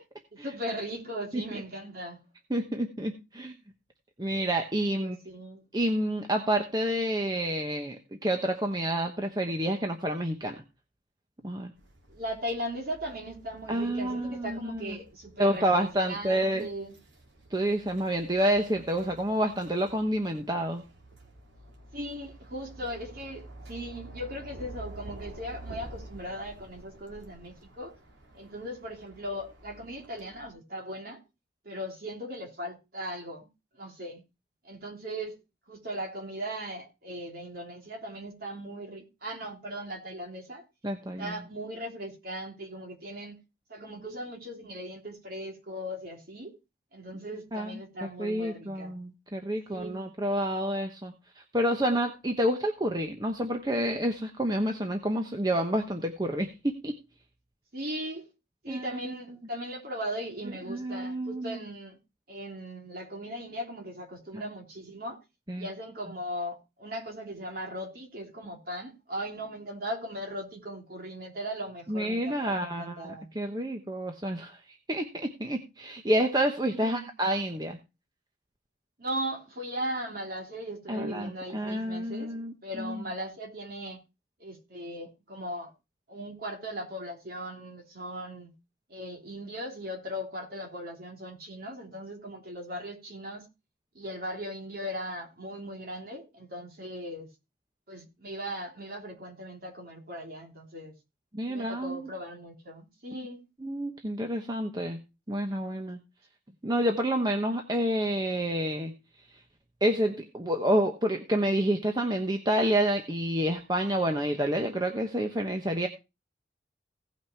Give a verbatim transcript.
Súper rico, sí, me encanta. Mira, y, Sí. y mm, aparte de, ¿qué otra comida preferirías que no fuera mexicana? Vamos a ver. La tailandesa también está muy rica. Siento que está como Ah, que te súper gusta bastante, refrescante. tú dices, más bien te iba a decir, te gusta como bastante lo condimentado. Sí, justo, es que sí, yo creo que es eso, como que estoy a- muy acostumbrada con esas cosas de México. Entonces, por ejemplo, la comida italiana, o sea, está buena, pero siento que le falta algo, no sé. Entonces, justo la comida eh, de Indonesia también está muy rica. Ah, no, perdón, la tailandesa La está Tailandia. muy refrescante y como que tienen, o sea, como que usan muchos ingredientes frescos y así. Entonces, Ah, también está qué muy, muy rica. rico, qué rico, no he Sí. probado eso. Pero suena, ¿y te gusta el curry? No sé por qué esas comidas me suenan como su- llevan bastante curry. Sí, sí, también, también lo he probado y, y me gusta. Justo en, en la comida india como que se acostumbra muchísimo y Sí. hacen como una cosa que se llama roti, que es como pan. Ay, no, me encantaba comer roti con curry, neta era lo mejor, me encantaba, me Mira, encantaba. qué rico suena. Y esta vez fuiste a, Sí. a India. No, fui a Malasia y A estuve las, viviendo ahí seis meses, ah, pero mm, Malasia tiene este como un cuarto de la población son eh, indios y otro cuarto de la población son chinos, entonces como que los barrios chinos y el barrio indio era muy muy grande, entonces pues me iba me iba frecuentemente a comer por allá, entonces sí me mira, tocó probar mucho. Sí, mm, qué interesante. Buena, buena. No, yo por lo menos eh, ese ti- o porque me dijiste también de Italia y España, bueno, de Italia yo creo que se diferenciaría.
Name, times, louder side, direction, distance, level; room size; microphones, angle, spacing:
voice 1, 0.3-2.2 4.9-5.7 12.1-16.9 21.9-27.9 28.3-31.2 31.6-33.5 33.7-34.2 34.6-35.4 35.7-40.6 41.2-43.4 43.7-46.5 46.9-49.0 49.7-50.1 57.7-58.3 58.6-62.0 62.3-65.2 65.5-73.3 76.7-77.1 79.0-82.3 82.6-84.0 84.4-85.7 86.1-88.5 88.9-93.5 94.0-97.3 97.9-100.9 101.5-103.4, equal, 55° right, 3.4 m, -38 dB
voice 2, 2.5-3.6 4.2-5.2 5.7-10.6 11.4-11.7 13.7-15.0 15.4-16.7 17.5-20.8 40.8-41.3 47.5-47.7 48.2-51.1 51.5-57.0 58.7-59.2 60.7-61.6 64.3-64.4 65.5-65.7 71.9-74.6 74.9-77.8 80.9-83.1 101.3-102.1 103.6-105.0 105.3-106.0 106.6-108.9 109.8-115.9, right 1 dB, 20° right, 1.0 m, -29 dB
sound 1, 11.8-30.5, right 1 dB, 75° right, 2.8 m, -49 dB
17.0 x 5.7 x 4.5 m
head